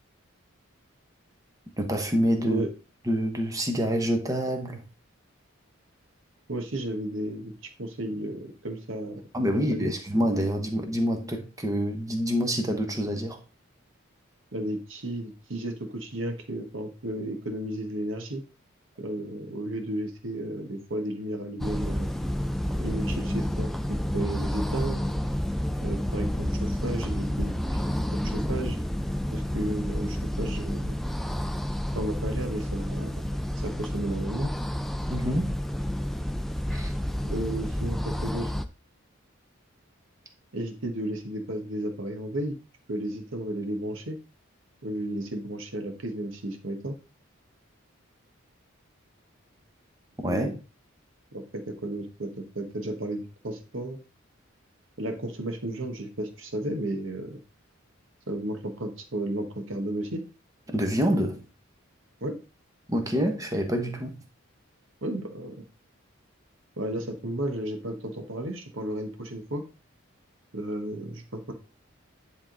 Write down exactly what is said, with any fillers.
Ne pas fumer de, Ouais. de, de cigarettes jetables. Moi aussi, j'avais des, des petits conseils euh, comme ça Ah ben à oui, ben donner. excuse-moi, d'ailleurs, dis-moi, dis-moi, toi que- dis- dis-moi si tu as d'autres choses à dire. Bah, des petits, des petits gestes au quotidien que, par exemple, euh, économiser de l'énergie. Euh, au lieu de laisser euh, des fois des lumières allumées euh, inutiles chez soi, on pourrait les éteindre. Euh, par exemple, le chauffage, éviter d'utiliser trop de chauffage, parce que le chauffage, euh, ça on n'a pas l'air, mais ça, ça consomme énormément. Mhm. Euh, sinon, quoi faire d'autre? Éviter de laisser des, pa- des appareils en veille. Tu peux les éteindre et les brancher, au lieu de les laisser branchés à la prise, même s'ils sont éteints. Ouais. Après, t'as quoi d'autre? Toi, T'as t'as déjà parlé du transport. La consommation de viande, je sais pas si tu savais, mais euh, ça augmente l'empreinte l'empreinte carbone aussi. De viande? Ouais, Ok, je savais pas du tout. ouais, bah, ouais, là ça tombe mal, j'ai pas le temps d'en parler, je te parlerai une prochaine fois. Euh, je sais pas quoi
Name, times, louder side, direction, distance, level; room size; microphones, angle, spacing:
voice 1, 1.8-2.6 3.1-4.8 9.3-13.4 35.1-35.6 36.7-36.9 50.2-50.5 60.7-61.4 62.9-64.2, equal, 15° right, 1.0 m, -27 dB
voice 2, 6.5-7.5 7.8-9.2 9.5-9.9 14.5-18.4 19.0-22.1 22.8-25.0 25.8-27.9 28.1-28.8 29.3-31.0 31.9-33.2 33.6-34.5 37.2-38.5 40.5-42.6 42.9-44.2 44.8-47.0 50.3-50.6 51.3-54.0 55.0-57.4 58.3-60.2 62.2-62.4 65.0-65.5 66.8-69.6 70.5-71.5, right 1 dB, 65° right, 1.3 m, -33 dB
sound 1, 21.6-38.6, equal, ahead, 0.3 m, -30 dB
10.5 x 3.6 x 3.8 m
head